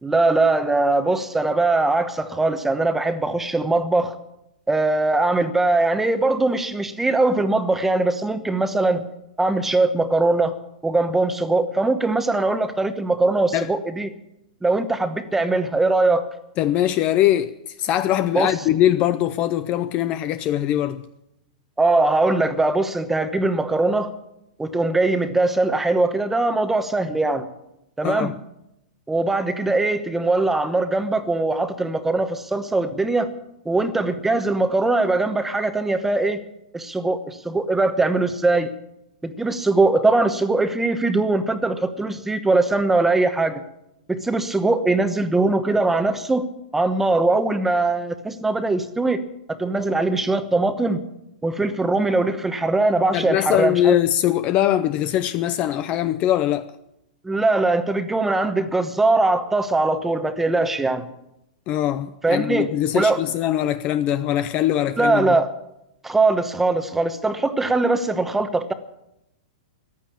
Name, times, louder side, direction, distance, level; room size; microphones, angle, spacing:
voice 1, 0.0-4.2 4.7-9.0 9.4-10.6 10.8-14.1 14.6-16.2 18.3-18.5 21.8-24.1 24.6-27.5 28.0-28.3 29.1-33.3 33.6-36.4 36.7-38.7 39.2-43.6 44.1-46.5 46.7-49.2 49.5-51.0 51.4-54.0 57.2-61.0 62.2-63.2 65.0-65.5 66.0-68.7, right 2 dB, 5° right, 1.0 m, -21 dB
voice 2, 16.6-21.1 28.0-28.3 53.1-56.7 61.7-65.3, left 12 dB, 30° left, 0.5 m, -22 dB
14.5 x 10.0 x 8.8 m
hypercardioid pair, 155°, 4 cm